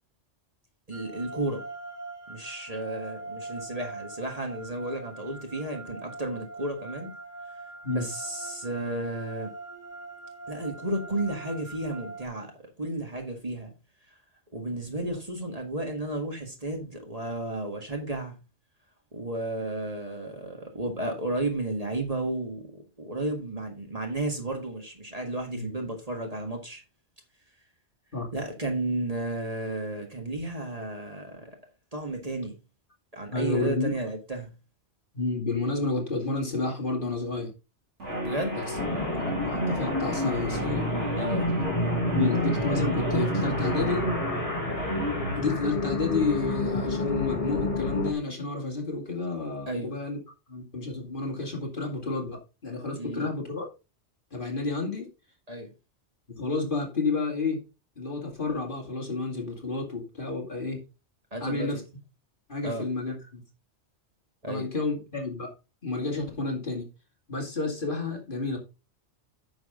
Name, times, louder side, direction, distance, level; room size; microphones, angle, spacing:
sound 1, 0.9-12.3, right 3 dB, 10° left, 2.4 m, -42 dB
voice 1, 0.9-1.6 2.3-7.1 7.9-9.5 10.5-12.5 12.8-13.7 14.5-18.4 19.1-26.8 28.3-31.6 31.9-32.6 33.1-34.5 38.2-38.6 41.2-41.5 49.7-49.9 53.0-53.3 55.5-55.7 61.3-61.7 62.6-62.9 64.4-64.7, right 2 dB, 35° right, 1.9 m, -33 dB
voice 2, 33.3-33.9 35.1-37.5 38.5-38.6 39.1-40.9 42.1-44.1 45.3-50.2 50.5-53.7 54.3-55.1 56.4-57.6 58.0-60.8 61.4-61.8 62.5-63.4 64.5-65.5 65.8-66.9 67.3-68.6, left 3 dB, 45° left, 2.6 m, -30 dB
sound 2, 38.0-45.4, equal, 90° right, 2.8 m, -32 dB
sound 3, 38.8-48.1, left 2 dB, 30° left, 1.3 m, -29 dB
9.3 x 6.3 x 3.7 m
omnidirectional pair, 1.2 m